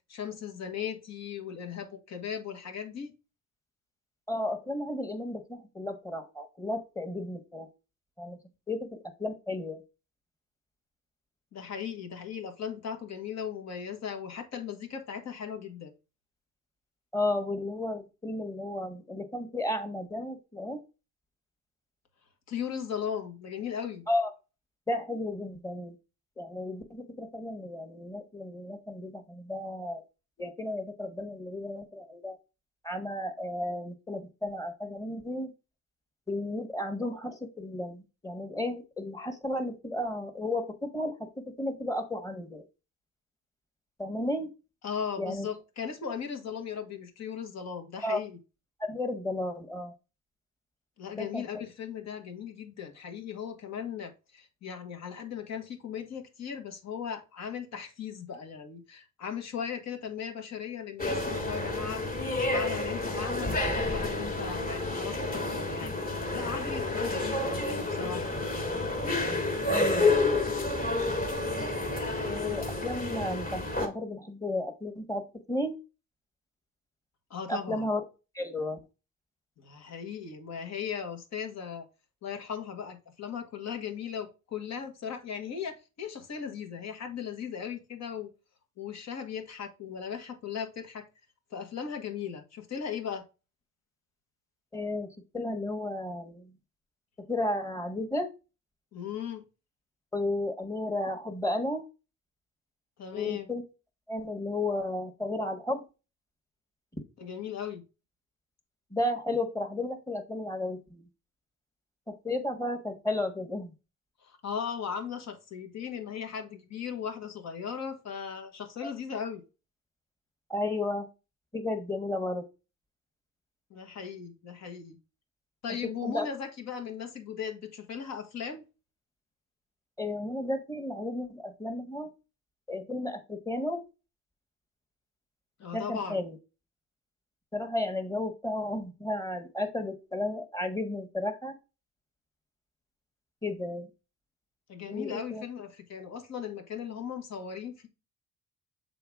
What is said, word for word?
شمس الزناتي والإرهاب والكباب والحاجات دي؟ آه، أفلام عادل إمام باسمعها كلّها بصراحة، كلّها بتعجبني بصراحة، يعني شخصيته في الأفلام حلوة. ده حقيقي، ده حقيقي الأفلام بتاعته جميلة ومميزة وحتى المزيكا بتاعتها حلوة جدًا. آه، واللي هو الفيلم اللي هو اللي كان فيه أعمى ده اسمه إيه؟ طيور الظلام، ده جميل أوي. آه، ده حلو جدًا، يعني دي على فكرة فعلًا يعني الناس اللي مثلًا بيبقى عندها يعافينا ويعافيك ربنا اللي بيبقى مثلًا عندها عمى آآ، مشكلة في السمع أو حاجة من دي، بيبقى عندهم حاسة ال يعني الإيه، الحاسة بقى اللي بتبقى هو فاقدها الحاسات التانية بتبقى أقوى عنده. فاهماني؟ آه يعني بالضبط، كان اسمه أمير الظلام يا ربي مش طيور الظلام، ده آه، حقيقي. أمير الظلام آه. لأ ده كان جميل أوي حلو. الفيلم ده، جميل جدًا، حقيقي هو كمان يعني على قد ما كان فيه كوميديا كتير، بس هو عامل تحفيز بقى، يعني عامل شوية كده تنمية بشرية للناس، اللي هو يا جماعة مش معنى إن أنت أعمى مش معناه بقى إن أنت يعني خلاص هتبقى كل حاجة. لأ عادل إمام جميل في الأفلام بصراحة. أيوه. وأفلام باسمع برضه باحب أفلام سعاد حسني. آه طبعًا. أفلامها برضه حلوة. ده حقيقي، ما هي أستاذة الله يرحمها بقى، أفلامها كلها جميلة وكلها بصراحة يعني هي هي شخصية لذيذة، هي حد لذيذ قوي كده و... ووشها بيضحك وملامحها كلها بتضحك، فأفلامها جميلة. شفت لها إيه بقى؟ آآ شُفت لها اللي هو سفيرة عزيزة امم. وأميرة حُب أنا، تمام. وفيلم كمان اللي هو صغيرة على الحُب. ده جميل قوي. ده حلو بصراحة، دي من أحسن الأفلام اللي عجبتني. شخصيتها فعلًا كانت حلوة كده. اه وعاملة شخصيتين، إن هي حد كبير وواحدة صغيرة، فشخصية لذيذة قوي. أيوه، دي كانت جميلة برضه. ده حقيقي، ده حقيقي. أنتِ طيب بتحبي ومنى زكي بقى من الناس الجداد، بتشوفي لها أفلام؟ آآ منى زكي اللي عاجبني في أفلامها آآ فيلم أفريكانو. اه ده كان طبعا. حلو. بصراحة يعني الجو بتاعه بتاع الأسد والكلام عاجبني بصراحة كده. جميل وإيه قوي تاني؟ فيلم افريكانو، اصلا المكان اللي هم مصورين فيه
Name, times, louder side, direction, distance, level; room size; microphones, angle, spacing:
voice 1, 0.1-3.1 11.5-15.9 22.5-24.1 44.8-48.4 51.0-62.0 62.3-65.9 66.3-68.3 77.3-77.9 79.6-81.9 82.2-88.3 88.8-91.0 91.5-93.2 98.9-99.4 103.0-103.5 107.2-107.8 114.2-119.4 123.7-125.0 125.6-128.6 135.6-136.2 144.7-147.9, left 7 dB, 65° left, 1.7 m, -37 dB
voice 2, 4.3-7.7 8.2-8.4 8.7-9.8 17.1-20.8 24.1-24.3 24.9-25.9 26.4-30.0 30.4-32.4 32.8-35.5 36.3-41.3 41.6-42.6 44.0-44.5 45.2-45.5 48.0-48.2 48.8-49.9 51.1-51.4 69.7-70.2 72.2-75.2 75.5-75.8 77.5-78.0 78.3-78.8 94.7-96.5 97.2-98.3 100.1-101.8 103.1-103.6 104.1-105.8 108.9-111.1 112.1-113.7 120.5-121.1 121.5-122.4 126.0-126.2 130.0-132.1 132.7-133.8 135.7-136.3 137.5-141.5 143.4-143.9 144.9-145.4, left 1 dB, 10° left, 1.4 m, -33 dB
sound 1, 61.0-73.9, left 2 dB, 30° left, 1.9 m, -30 dB
6.9 x 3.9 x 3.5 m
cardioid pair, 120°, 29 cm